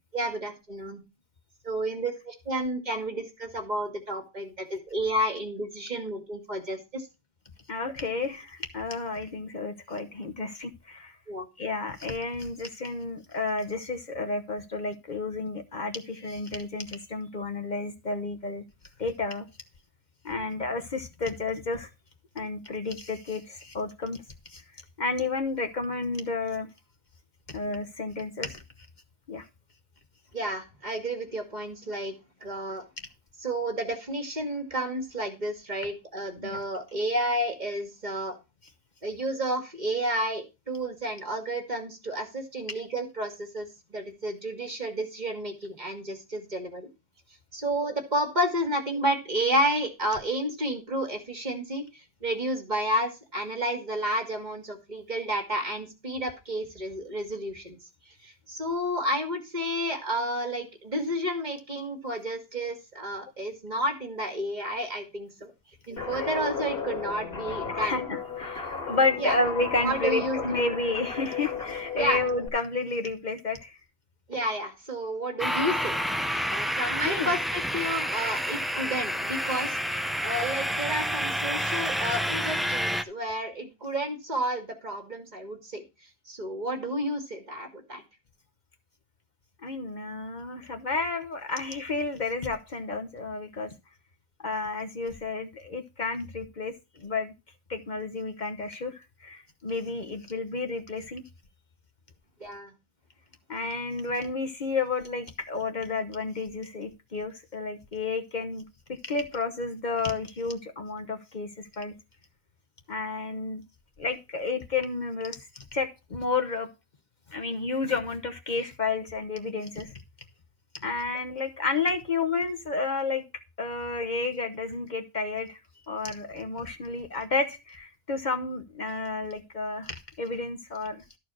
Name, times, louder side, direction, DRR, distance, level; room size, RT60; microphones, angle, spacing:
voice 1, 0.1-1.0 1.6-7.1 11.3-11.5 30.3-32.1 32.4-32.8 33.4-38.4 39.0-46.9 47.5-57.8 58.1-65.5 65.9-68.1 69.2-69.4 69.8-70.4 72.0-72.2 74.3-76.0 76.5-85.8 86.3-88.0 102.4-102.7, right 1 dB, 45° right, 4 dB, 1.9 m, -31 dB
voice 2, 7.7-11.2 11.6-18.6 19.0-19.5 20.2-21.9 22.3-24.2 24.5-24.6 25.0-26.7 27.5-28.6 29.3-29.5 36.4-36.6 66.2-66.3 67.7-73.8 77.0-77.3 89.6-93.7 94.4-97.3 97.7-101.2 103.5-108.6 108.9-111.9 112.9-113.6 114.0-116.7 117.3-120.0 120.8-123.2 123.6-125.6 125.9-131.0, left 3 dB, 45° left, 5 dB, 1.0 m, -31 dB
Guitar, 66.0-72.5, left 5 dB, 65° left, 2.4 m, -35 dB
sound 1, 75.4-83.0, equal, ahead, 0.4 m, -29 dB
12.5 x 4.6 x 6.1 m, 0.27 s
omnidirectional pair, 1.1 m